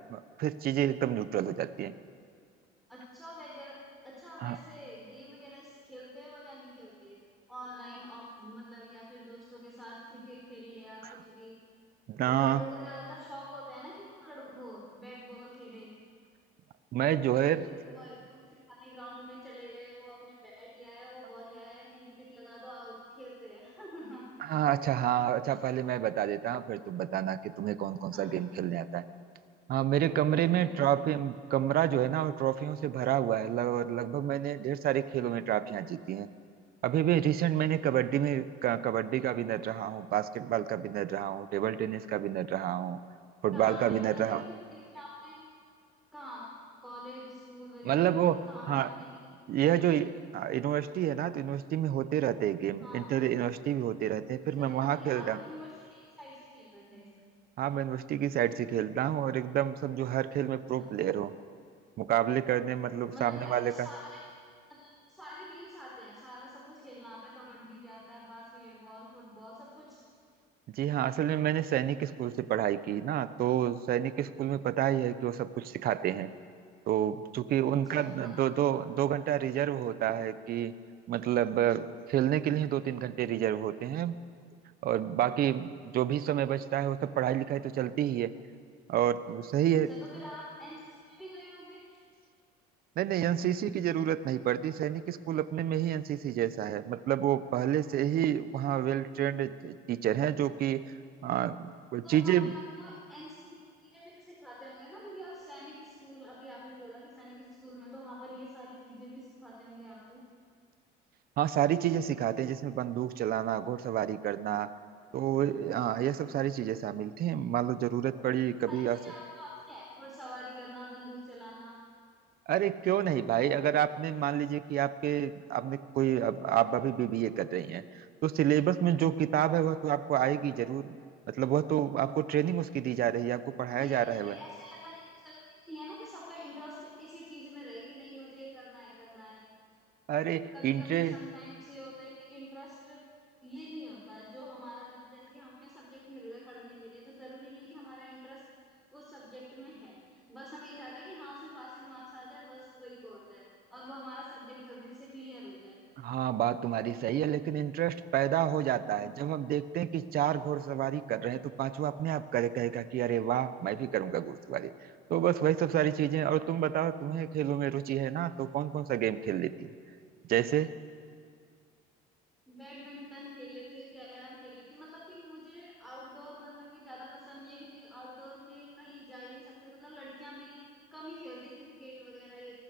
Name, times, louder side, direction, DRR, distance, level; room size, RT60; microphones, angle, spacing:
voice 1, 0.1-1.9 4.4-4.6 11.0-11.2 12.1-12.6 16.9-17.7 24.4-29.0 29.7-36.3 36.8-43.0 43.4-44.4 47.8-48.9 49.5-55.4 57.6-61.3 62.0-63.9 70.7-76.3 76.9-80.7 81.1-84.1 84.8-88.3 88.9-89.9 93.0-100.8 101.2-102.5 111.4-114.7 115.1-119.0 122.5-130.9 131.3-134.4 140.1-141.2 156.0-164.7 165.1-169.7 170.3-170.7, right 11 dB, 50° right, 14 dB, 0.9 m, -29 dB
voice 2, 2.9-3.8 4.0-7.2 7.5-11.6 12.2-15.9 17.4-24.3 28.1-28.3 30.5-30.8 43.5-45.4 46.1-46.4 46.8-49.3 49.6-49.9 52.8-53.1 54.6-57.1 60.7-60.8 63.1-64.2 64.7-70.0 77.6-78.3 89.8-92.0 102.0-103.4 103.9-110.2 115.3-115.5 118.7-121.8 129.6-129.7 133.7-133.9 134.2-139.4 140.5-143.0 143.4-148.4 148.9-155.8 158.9-159.1 172.5-182.6, equal, ahead, -5 dB, 4.2 m, -47 dB
24.0 x 18.5 x 6.9 m, 2.2 s
cardioid pair, 135°, 20 cm